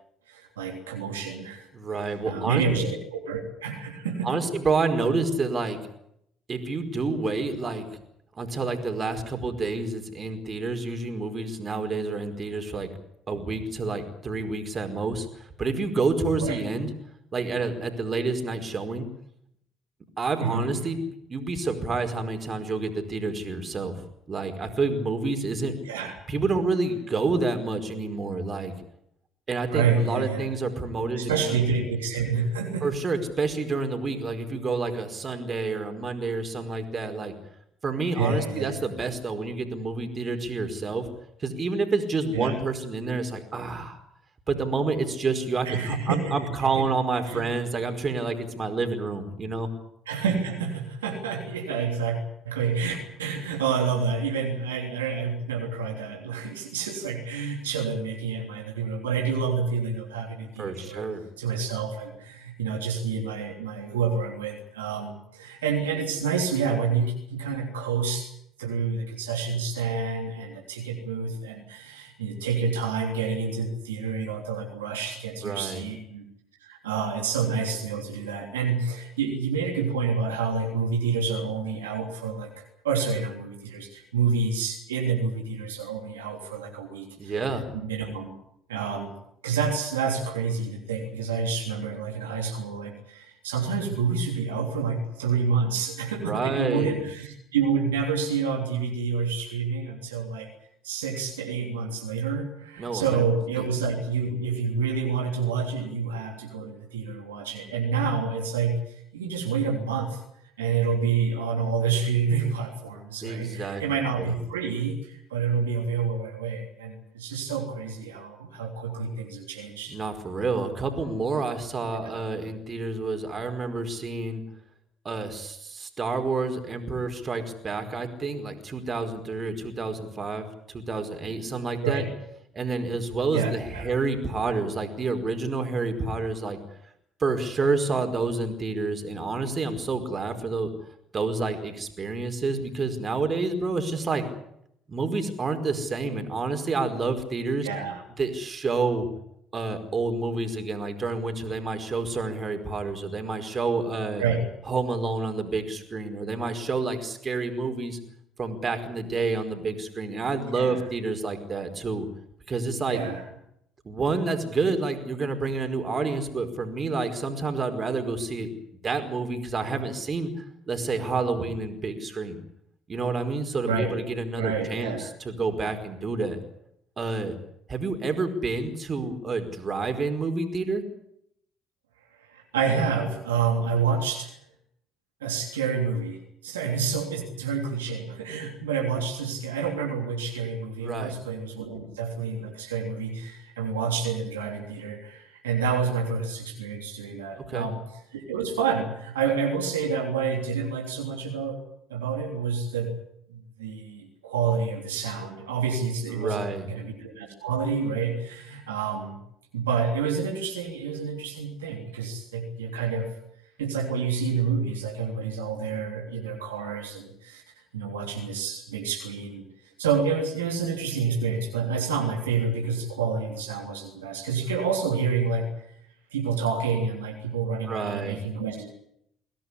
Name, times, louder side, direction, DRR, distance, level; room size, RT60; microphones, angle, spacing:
voice 1, 0.3-1.7 2.2-3.0 3.3-4.4 5.1-5.2 16.4-16.6 20.4-20.8 25.8-26.1 29.7-30.5 31.2-32.9 38.1-38.8 42.3-42.6 45.6-46.4 46.6-46.8 47.3-47.4 50.1-61.1 61.4-68.3 68.6-76.2 76.6-87.4 87.7-88.3 88.7-89.1 89.4-100.5 100.8-110.2 110.6-119.9 121.9-122.1 131.8-132.0 133.3-133.8 147.6-148.0 154.2-154.4 160.5-160.8 162.9-163.2 173.7-173.9 174.4-175.1 182.2-184.3 185.2-186.2 186.4-197.8 198.1-201.6 201.9-202.9 203.3-209.2 209.5-213.1 213.6-217.4 217.7-219.4 219.8-225.5 226.1-228.7, right 5 dB, 90° right, 1 dB, 3.4 m, -28 dB
voice 2, 1.7-2.9 4.2-5.8 6.5-7.8 8.4-12.9 13.3-16.9 17.3-19.1 20.2-21.0 21.3-25.8 26.3-28.7 29.5-31.6 32.8-37.3 37.8-41.1 41.4-44.0 44.5-49.7 60.6-61.2 75.4-75.8 87.2-87.7 96.2-97.0 102.8-103.3 103.6-103.7 113.2-113.8 114.2-114.4 119.9-124.4 125.0-132.0 132.5-136.6 137.2-140.7 141.1-144.2 144.9-147.7 148.2-149.1 149.5-154.2 154.7-158.0 158.4-162.1 162.5-163.0 163.8-168.5 168.8-172.4 172.9-176.4 177.0-177.4 177.7-180.8 190.8-191.2 197.5-197.7 206.1-206.7 227.7-228.2, right 3 dB, 40° right, 7 dB, 4.9 m, -29 dB
23.0 x 17.0 x 10.0 m, 0.76 s
hypercardioid pair, 55°, 0 cm